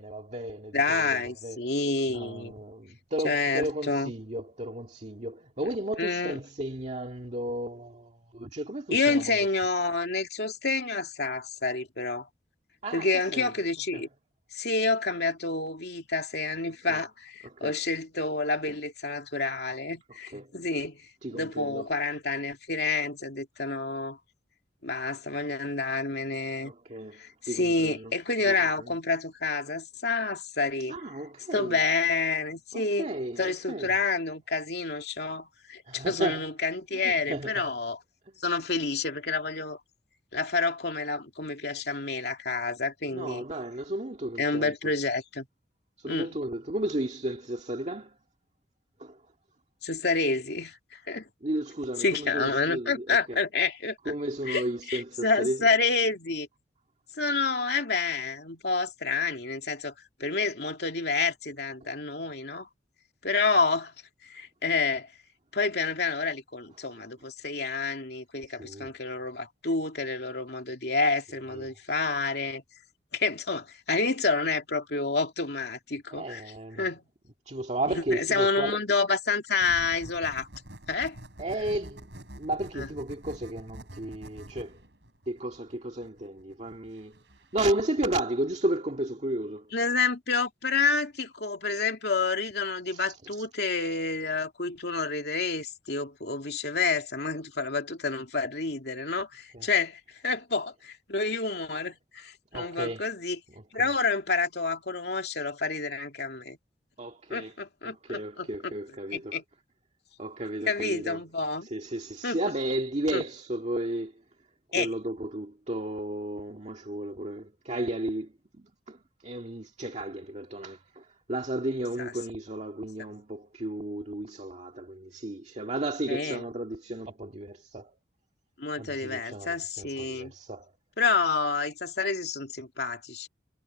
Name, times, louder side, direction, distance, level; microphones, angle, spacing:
voice 1, 0.0-1.1 1.4-1.6 2.1-9.4 12.8-13.5 13.9-14.1 16.9-17.0 17.4-17.8 20.3-20.5 21.2-21.9 26.6-28.1 28.5-28.9 30.9-31.8 32.7-34.0 35.9-36.5 36.9-37.6 43.1-44.8 46.0-48.2 49.0-49.2 51.4-53.4 54.1-55.6 66.8-67.0 68.5-68.9 71.5-71.7 76.1-76.9 77.5-78.7 81.4-84.8 85.3-87.1 87.5-89.7 92.9-93.5 99.5-99.7 102.5-103.0 103.6-103.9 107.0-107.5 107.8-109.4 110.2-111.2 111.6-114.2 114.8-127.9 128.8-130.7, right 1 dB, 40° right, 1.9 m, -34 dB
voice 2, 0.7-2.5 3.2-4.1 6.0-6.4 8.9-12.3 12.9-14.1 14.5-21.1 21.3-24.2 24.8-26.7 27.2-31.0 31.5-33.1 33.4-38.0 38.4-39.8 40.3-43.4 44.4-45.4 46.1-46.3 49.8-50.8 51.1-51.3 52.0-54.1 54.5-56.5 57.2-59.9 60.2-62.7 63.2-63.9 64.3-65.1 65.5-72.6 73.1-76.4 76.8-77.0 77.9-80.5 80.9-81.2 82.8-82.9 89.7-103.4 103.7-106.6 107.3-108.7 109.1-109.4 110.7-111.7 112.2-112.4 113.1-113.2 114.7-114.9 122.0-122.1 126.1-126.4 128.6-130.3 131.0-133.3, left 4 dB, 65° left, 2.7 m, -29 dB
sound 1, 79.6-88.1, right 1 dB, 75° right, 5.3 m, -47 dB
head